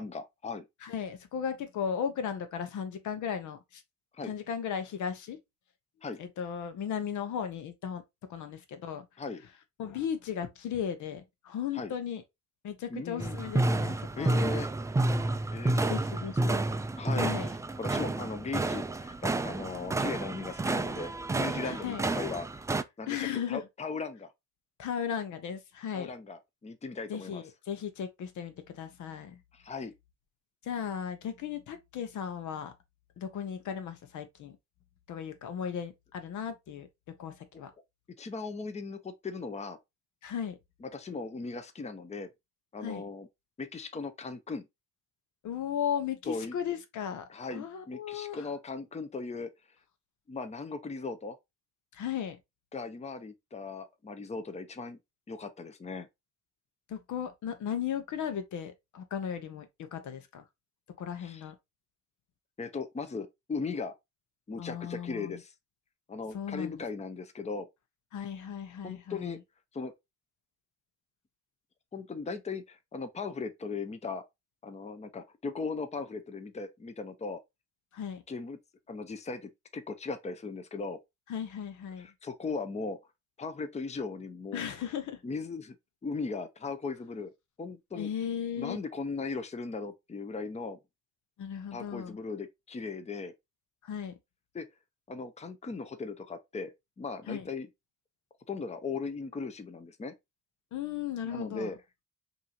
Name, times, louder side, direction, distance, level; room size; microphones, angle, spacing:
voice 1, 0.0-0.6 4.1-4.3 6.0-6.2 9.2-9.4 11.7-11.9 12.9-13.4 14.2-14.7 15.2-16.0 16.3-16.6 17.0-22.5 23.0-24.3 25.9-27.4 29.5-29.9 38.2-39.8 40.8-42.3 42.7-43.3 43.6-44.7 46.3-46.5 47.3-49.5 50.3-51.4 52.7-55.0 55.3-56.1 61.2-61.4 62.6-63.9 64.5-65.5 66.1-67.7 68.8-69.4 69.7-69.9 71.9-74.2 74.6-77.4 78.3-78.6 78.9-81.0 82.0-83.0 83.4-84.6 85.2-85.8 86.0-87.3 87.6-88.1 88.6-90.8 91.7-93.3 94.5-94.7 95.1-96.7 97.0-97.7 98.5-100.1 101.3-101.8, left 4 dB, 20° left, 0.7 m, -38 dB
voice 2, 0.8-3.8 4.2-5.4 6.2-8.0 8.3-9.1 9.8-12.2 12.6-14.4 15.9-16.6 17.1-17.5 21.6-22.0 23.1-23.6 24.8-26.1 27.1-29.4 30.6-32.7 33.2-34.6 35.1-36.9 37.2-37.7 40.2-40.6 42.8-43.1 45.4-47.2 47.5-48.5 51.9-52.4 56.9-60.4 61.0-61.5 64.6-65.4 66.3-66.8 68.1-69.4 77.9-78.2 81.3-82.1 84.5-85.2 88.0-88.8 91.4-92.2 93.8-94.1 97.3-97.5 100.7-101.7, left 8 dB, 75° left, 0.9 m, -36 dB
sound 1, 13.2-22.8, right 2 dB, 10° right, 0.3 m, -30 dB
5.4 x 2.7 x 2.8 m
cardioid pair, 90°, 30 cm